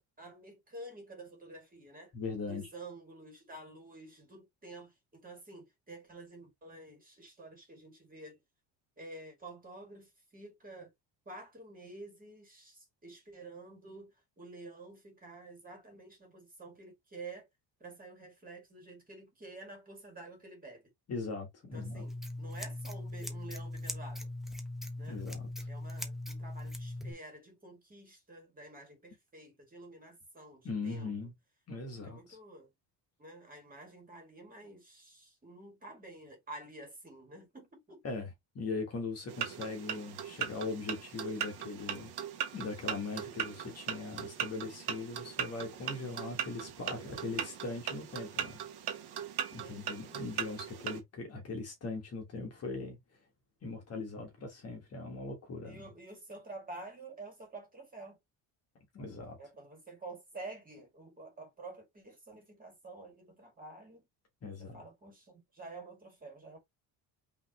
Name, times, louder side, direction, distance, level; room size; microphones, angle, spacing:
voice 1, 0.0-2.1 2.5-8.4 9.0-10.9 11.3-17.5 17.8-20.8 21.7-24.3 25.0-25.2 25.7-31.1 32.0-32.7 33.2-38.0 49.6-50.2 55.6-58.2 59.4-64.0 64.6-66.6, right 2 dB, 20° right, 2.2 m, -49 dB
voice 2, 2.1-2.7 21.1-22.1 25.1-25.7 30.6-31.3 31.7-32.4 38.0-42.1 42.5-48.6 49.5-53.0 53.6-55.8 58.9-59.4 64.4-64.8, left 3 dB, 35° left, 1.6 m, -40 dB
Scissors, 21.7-27.1, left 1 dB, ahead, 0.6 m, -40 dB
sound 1, 39.3-51.0, right 9 dB, 60° right, 1.3 m, -39 dB
5.5 x 3.2 x 3.0 m
cardioid pair, 165°, 44 cm